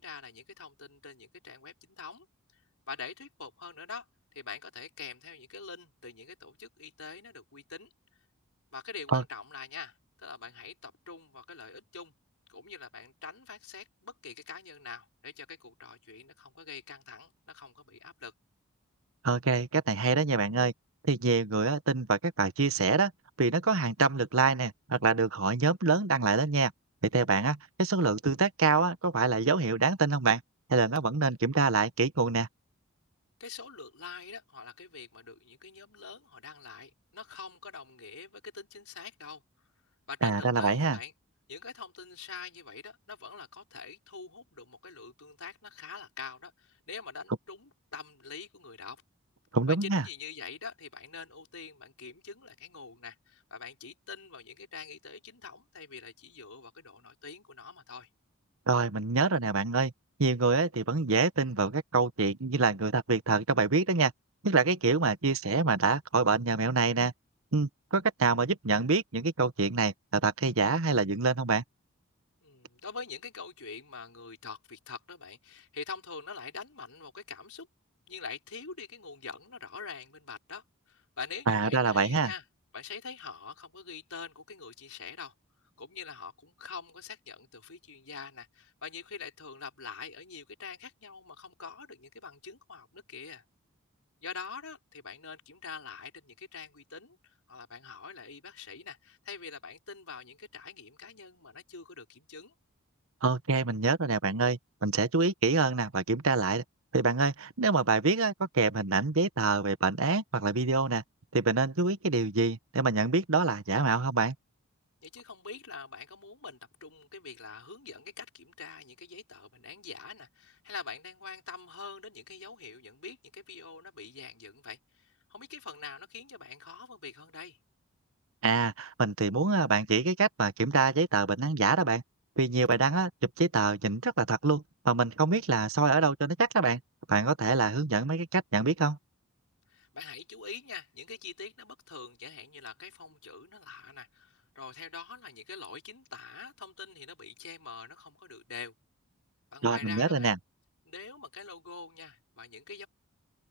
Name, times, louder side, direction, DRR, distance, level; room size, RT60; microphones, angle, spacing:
voice 1, 0.0-2.3 2.9-4.0 4.3-7.9 8.7-12.1 12.5-18.3 33.4-39.4 40.1-41.1 41.5-49.0 49.7-58.1 72.4-77.7 78.1-82.4 82.7-85.3 85.8-93.4 94.2-102.5 115.0-127.6 139.7-148.7 149.5-150.4 150.8-152.9, left 5 dB, 85° left, 5.6 m, -45 dB
voice 2, 19.2-20.7 21.0-23.1 23.4-26.7 27.1-30.4 30.7-32.5 40.2-41.0 49.5-50.0 58.7-59.9 60.2-64.1 64.4-67.1 67.5-71.6 81.5-82.3 103.2-106.6 106.9-111.0 111.3-114.3 128.4-132.0 132.4-136.8 137.1-139.0 149.6-150.4, right 4 dB, 75° right, 1.2 m, -26 dB
open air
head